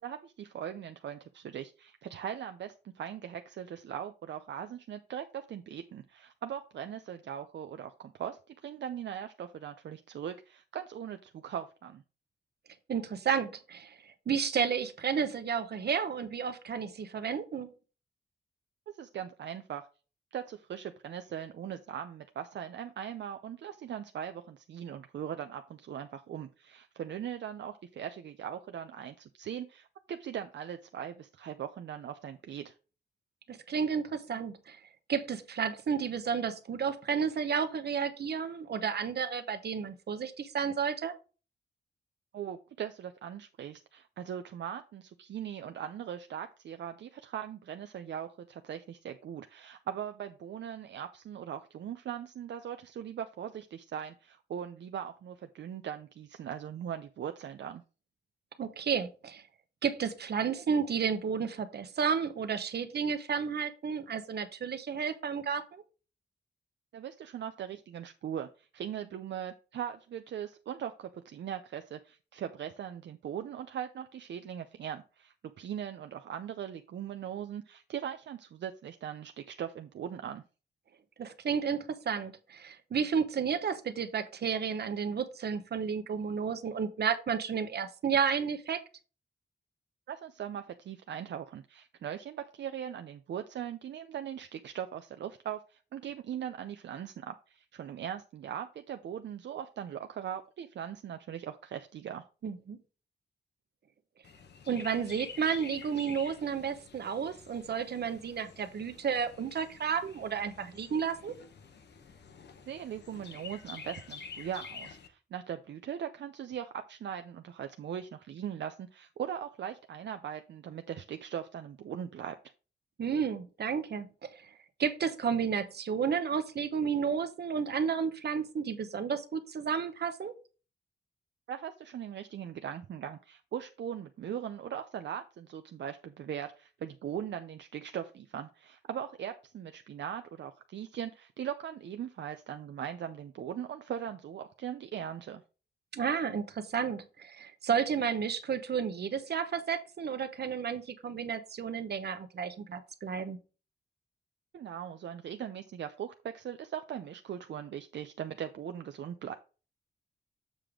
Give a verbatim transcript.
Da habe ich die folgenden tollen Tipps für dich. Verteile am besten fein gehäckseltes Laub oder auch Rasenschnitt direkt auf den Beeten. Aber auch Brennnessel, Jauche oder auch Kompost, die bringen dann die Nährstoffe natürlich zurück, ganz ohne Zukauf dann. Interessant. Wie stelle ich Brennnesseljauche her und wie oft kann ich sie verwenden? Das ist ganz einfach. Dazu frische Brennnesseln ohne Samen mit Wasser in einem Eimer und lass sie dann zwei Wochen ziehen und rühre dann ab und zu einfach um. Verdünne dann auch die fertige Jauche dann ein zu zehn und gib sie dann alle zwei bis drei Wochen dann auf dein Beet. Das klingt interessant. Gibt es Pflanzen, die besonders gut auf Brennnesseljauche reagieren oder andere, bei denen man vorsichtig sein sollte? Oh, gut, dass du das ansprichst. Also Tomaten, Zucchini und andere Starkzehrer, die vertragen Brennnesseljauche tatsächlich sehr gut. Aber bei Bohnen, Erbsen oder auch jungen Pflanzen, da solltest du lieber vorsichtig sein und lieber auch nur verdünnt dann gießen, also nur an die Wurzeln dann. Okay. Gibt es Pflanzen, die den Boden verbessern oder Schädlinge fernhalten, also natürliche Helfer im Garten? Da bist du schon auf der richtigen Spur. Ringelblume, Tartwürtis und auch Kapuzinerkresse die verbessern den Boden und halten auch die Schädlinge fern. Lupinen und auch andere Leguminosen, die reichern zusätzlich dann Stickstoff im Boden an. Das klingt interessant. Wie funktioniert das mit den Bakterien an den Wurzeln von Leguminosen und merkt man schon im ersten Jahr einen Effekt? Lass uns da mal vertieft eintauchen. Knöllchenbakterien an den Wurzeln, die nehmen dann den Stickstoff aus der Luft auf und geben ihn dann an die Pflanzen ab. Schon im ersten Jahr wird der Boden so oft dann lockerer und die Pflanzen natürlich auch kräftiger. Mhm. Und wann sät man Leguminosen am besten aus und sollte man sie nach der Blüte untergraben oder einfach liegen lassen? Sehe Leguminosen am besten im Frühjahr aus. Nach der Blüte, da kannst du sie auch abschneiden und auch als Mulch noch liegen lassen oder auch leicht einarbeiten, damit der Stickstoff dann im Boden bleibt. Hm, danke. Gibt es Kombinationen aus Leguminosen und anderen Pflanzen, die besonders gut zusammenpassen? Da hast du schon den richtigen Gedankengang. Buschbohnen mit Möhren oder auch Salat sind so zum Beispiel bewährt, weil die Bohnen dann den Stickstoff liefern. Aber auch Erbsen mit Spinat oder auch Radieschen, die lockern ebenfalls dann gemeinsam den Boden und fördern so auch dann die Ernte. Ah, interessant. Sollte man Mischkulturen jedes Jahr versetzen oder können manche Kombinationen länger am gleichen Platz bleiben? Genau, so ein regelmäßiger Fruchtwechsel ist auch bei Mischkulturen wichtig, damit der Boden gesund bleibt.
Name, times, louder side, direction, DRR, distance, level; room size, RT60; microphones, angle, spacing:
voice 1, 0.0-12.0 19.0-19.8 20.3-32.7 42.3-57.8 66.9-80.4 90.1-102.2 112.7-122.4 131.5-145.4 154.5-159.4, right 9 dB, 80° right, 8 dB, 0.5 m, -40 dB
voice 2, 12.9-14.0 14.3-17.7 33.5-34.8 35.1-41.1 58.6-59.4 59.8-65.8 81.2-88.8 102.4-102.8 104.7-111.3 123.0-124.5 124.8-130.3 145.9-153.4, right 6 dB, 65° right, 10 dB, 1.0 m, -32 dB
Chirp tweet, 104.2-115.1, left 6 dB, 70° left, 1.1 m, -49 dB
7.5 x 5.0 x 3.6 m, 0.34 s
wide cardioid pair, 115°, 18 cm